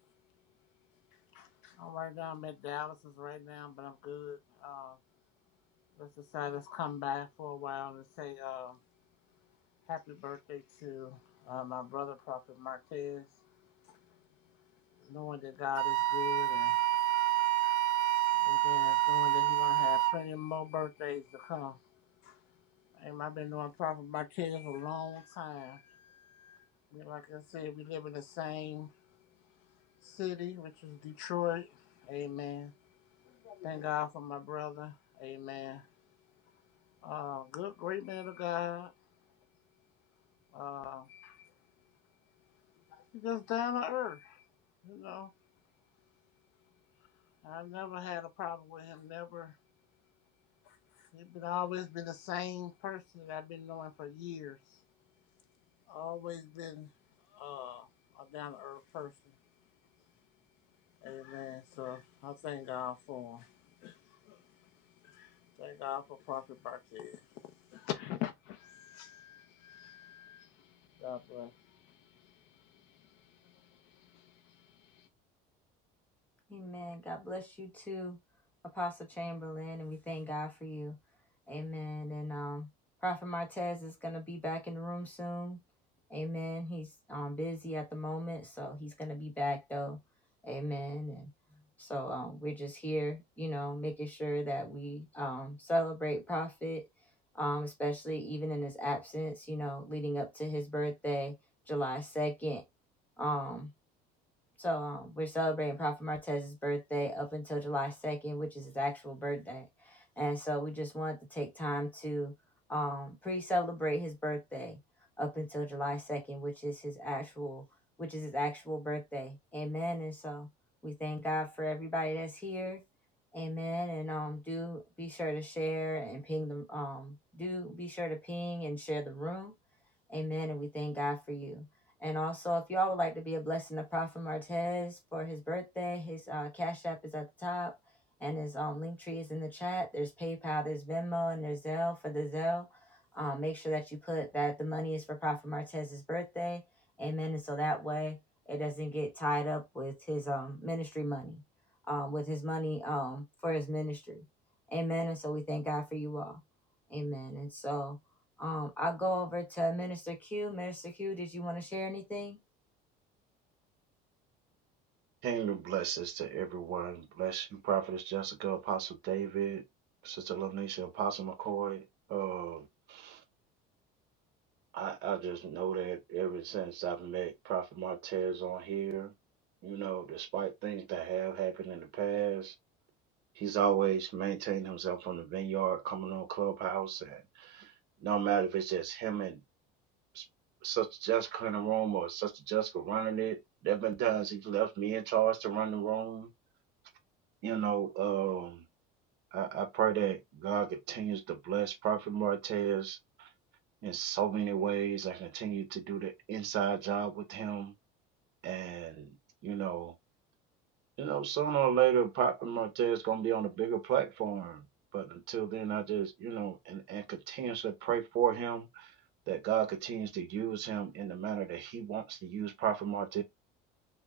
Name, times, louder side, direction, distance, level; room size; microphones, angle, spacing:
voice 1, 1.3-5.0 6.0-8.8 9.9-13.3 13.9-14.0 15.0-21.8 22.2-22.4 22.9-26.7 26.9-28.9 30.0-32.7 33.2-35.9 37.0-38.9 40.5-41.5 42.9-44.4 44.8-45.3 47.4-49.6 50.7-54.8 55.9-56.9 57.3-57.9 58.1-59.1 61.0-63.5 63.8-64.7 65.0-75.1, left 11 dB, 90° left, 0.6 m, -41 dB
Wind instrument woodwind instrument, 15.8-20.2, right 16 dB, 75° right, 0.5 m, -28 dB
voice 2, 76.5-78.2 78.7-81.0 81.5-82.7 83.0-85.6 86.1-90.0 90.4-91.3 91.8-96.8 97.3-101.4 101.7-102.6 103.2-103.7 104.6-112.3 112.7-114.8 115.2-117.6 118.0-120.5 120.8-122.8 123.3-129.5 130.1-131.7 132.0-137.7 138.2-142.7 143.1-146.6 147.0-148.2 148.5-151.4 151.9-154.2 154.7-156.4 156.9-158.0 158.4-162.4, equal, 10° left, 1.0 m, -36 dB
voice 3, 165.2-169.6 170.0-173.2 174.7-179.1 179.6-182.5 183.4-187.7 188.0-189.4 190.1-190.3 190.6-196.3 197.4-198.6 199.3-203.3 203.8-207.7 208.4-209.2 209.4-209.9 211.0-214.7 214.9-218.9 219.3-223.2, right 10 dB, 55° right, 0.9 m, -33 dB
6.0 x 2.1 x 2.3 m
cardioid pair, 160°, 21 cm